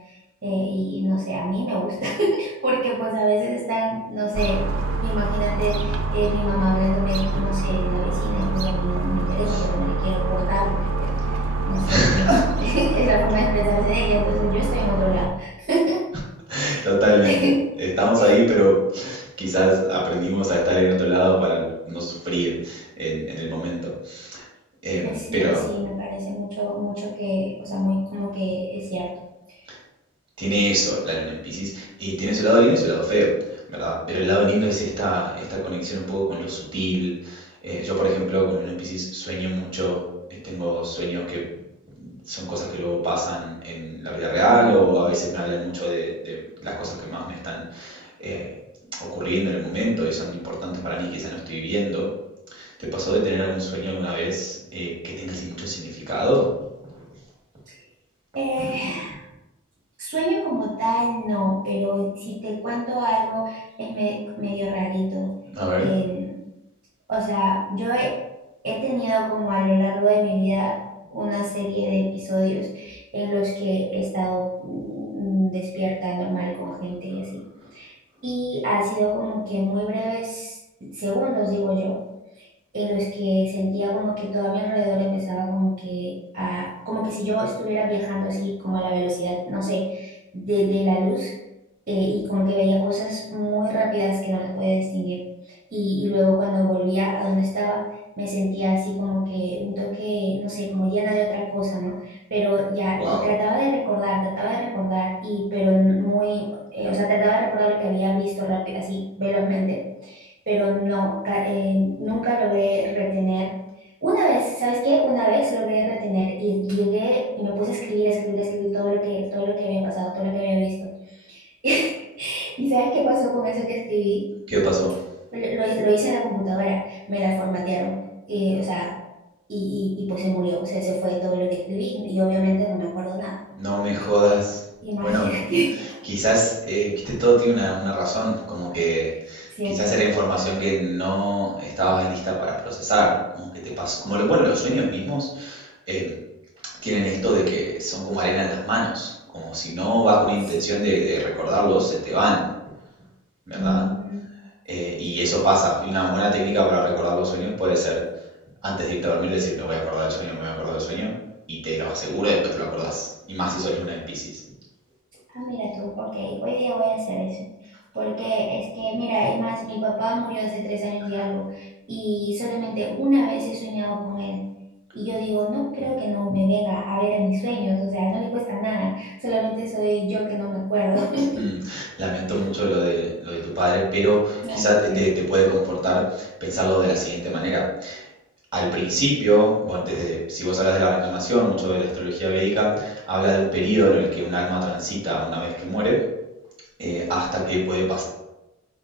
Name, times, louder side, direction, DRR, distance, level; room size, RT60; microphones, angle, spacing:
voice 1, 0.4-11.3 11.7-12.3 12.6-16.0 16.6-16.8 17.2-17.7 18.2-18.3 25.0-29.1 44.4-45.1 58.3-59.2 60.0-65.3 65.8-66.3 67.1-68.1 68.6-70.8 71.1-77.4 77.7-77.9 78.2-82.0 82.4-82.5 82.7-91.3 91.9-95.2 95.7-97.8 98.2-106.5 106.7-113.5 114.0-124.2 125.3-128.0 128.3-128.9 129.5-133.4 134.8-136.0 139.5-139.9 143.7-143.8 153.6-154.3 155.0-155.2 165.3-167.5 167.9-174.4 174.9-181.4 184.4-185.0, equal, 45° right, -5 dB, 0.9 m, -24 dB
sound 1, 4.3-15.3, right 3 dB, 70° right, 0.4 m, -24 dB
voice 2, 11.8-12.4 16.1-16.2 16.5-24.4 24.8-25.7 29.7-29.8 30.4-40.0 40.4-41.4 42.0-48.4 49.1-52.1 52.5-56.4 58.6-58.8 65.5-65.9 102.9-103.3 124.5-124.9 133.6-134.6 135.0-135.3 135.7-146.1 146.8-152.5 153.5-153.8 154.7-158.0 158.6-161.1 161.5-164.3 171.1-171.2 175.8-175.9 181.2-188.0 188.5-196.0 196.8-198.0, right 1 dB, 25° right, -3 dB, 1.5 m, -23 dB
4.5 x 3.6 x 2.6 m, 0.92 s
head